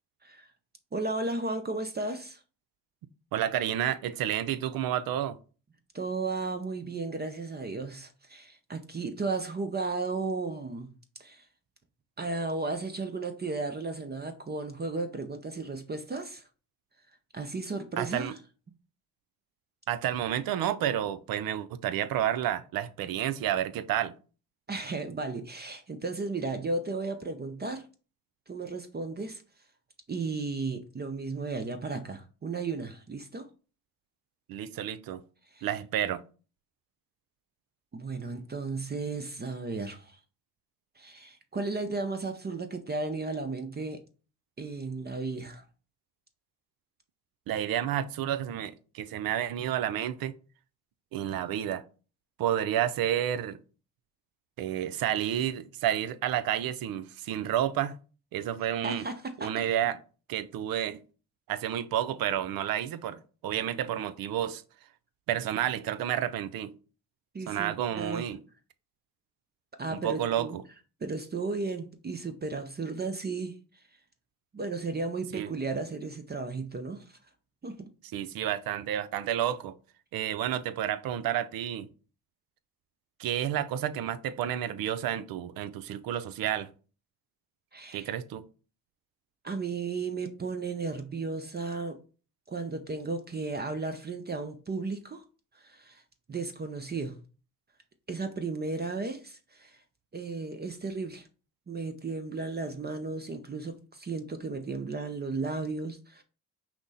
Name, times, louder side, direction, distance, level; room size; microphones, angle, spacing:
voice 1, 0.9-2.4 5.9-10.9 11.2-11.5 12.2-16.5 17.3-18.4 24.7-27.8 28.5-29.4 30.1-33.5 35.5-35.7 37.9-40.2 41.0-44.0 44.6-45.7 58.8-59.5 67.3-68.3 69.8-70.6 71.0-73.8 74.5-77.2 77.6-77.9 87.7-88.1 89.4-92.0 92.5-95.2 95.5-96.0 96.3-97.2 98.1-99.8 100.1-101.3 101.7-106.2, right 3 dB, 30° right, 0.6 m, -34 dB
voice 2, 3.3-5.4 18.0-18.3 19.9-24.1 34.5-35.2 35.6-36.2 47.5-50.4 51.1-51.8 52.4-53.6 54.6-58.0 58.3-59.1 59.4-60.0 60.3-61.0 61.5-64.6 65.3-66.7 67.5-68.4 69.9-70.6 75.3-75.5 78.1-79.8 80.1-81.9 83.2-86.7 87.9-88.4, right 11 dB, 70° right, 0.6 m, -30 dB
5.9 x 2.1 x 4.0 m
supercardioid pair, 65°, 36 cm